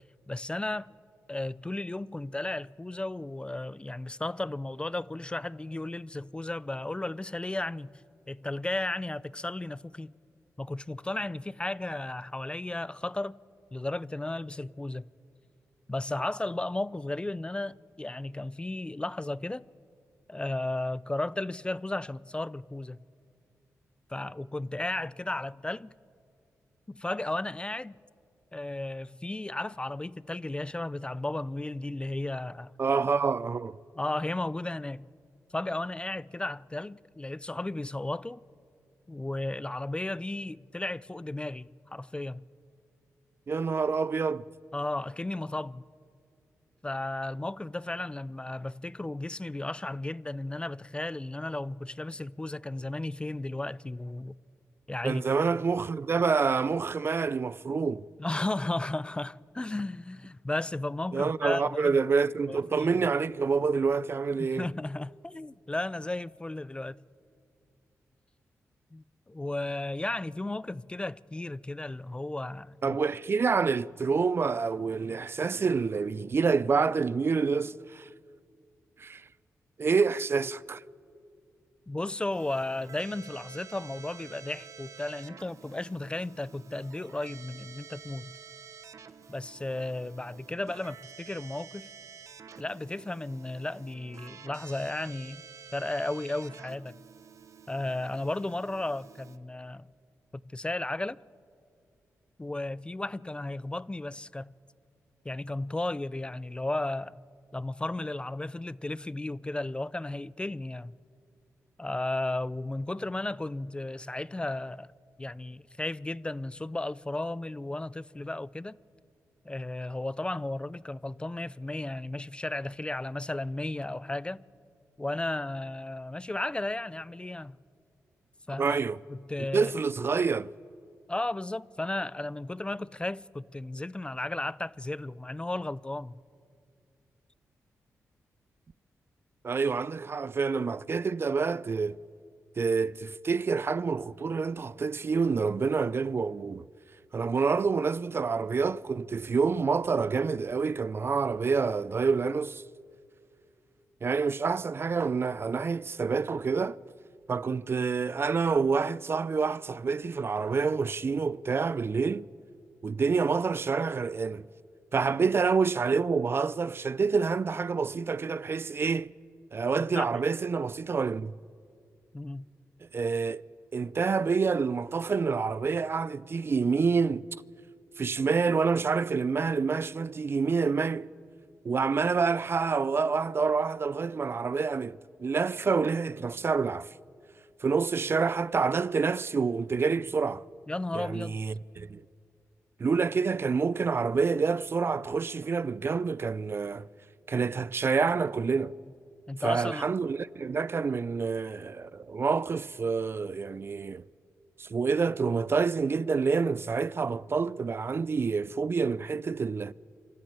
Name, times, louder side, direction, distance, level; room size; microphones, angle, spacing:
voice 1, 0.3-0.9 1.3-8.0 8.3-10.1 10.6-13.4 13.7-15.1 15.9-19.6 20.3-23.0 24.1-25.9 26.9-28.0 28.5-32.7 34.0-35.1 35.5-38.4 39.1-42.4 44.7-45.8 46.8-54.4 54.9-55.2 58.2-62.0 62.5-62.9 64.4-67.0 68.9-73.0 81.9-88.3 89.3-91.9 92.6-95.4 95.7-97.0 97.7-99.8 100.5-101.2 102.4-104.5 105.2-107.2 107.5-111.0 111.8-114.9 115.2-118.8 119.4-124.4 125.0-127.6 128.5-128.8 129.1-129.7 131.1-136.2 169.9-170.1 172.1-172.5 190.7-191.4 199.3-199.8, left 2 dB, 15° left, 0.4 m, -34 dB
voice 2, 32.8-33.8 43.5-44.5 55.0-58.1 61.1-64.7 72.8-78.1 79.0-79.3 79.8-80.8 128.6-129.0 129.5-130.5 139.4-142.0 142.6-146.6 147.1-152.6 154.0-156.8 157.3-162.3 162.8-164.5 164.9-169.1 169.5-171.3 172.9-173.4 173.7-177.3 178.0-181.1 181.6-186.9 187.6-190.5 190.9-192.0 192.8-196.9 197.3-198.7 199.4-204.0 204.6-209.7, right 5 dB, 45° right, 0.4 m, -27 dB
Keyboard (musical), 82.3-99.4, right 6 dB, 60° right, 0.9 m, -50 dB
25.0 x 13.0 x 8.8 m
cardioid pair, 65°, 6 cm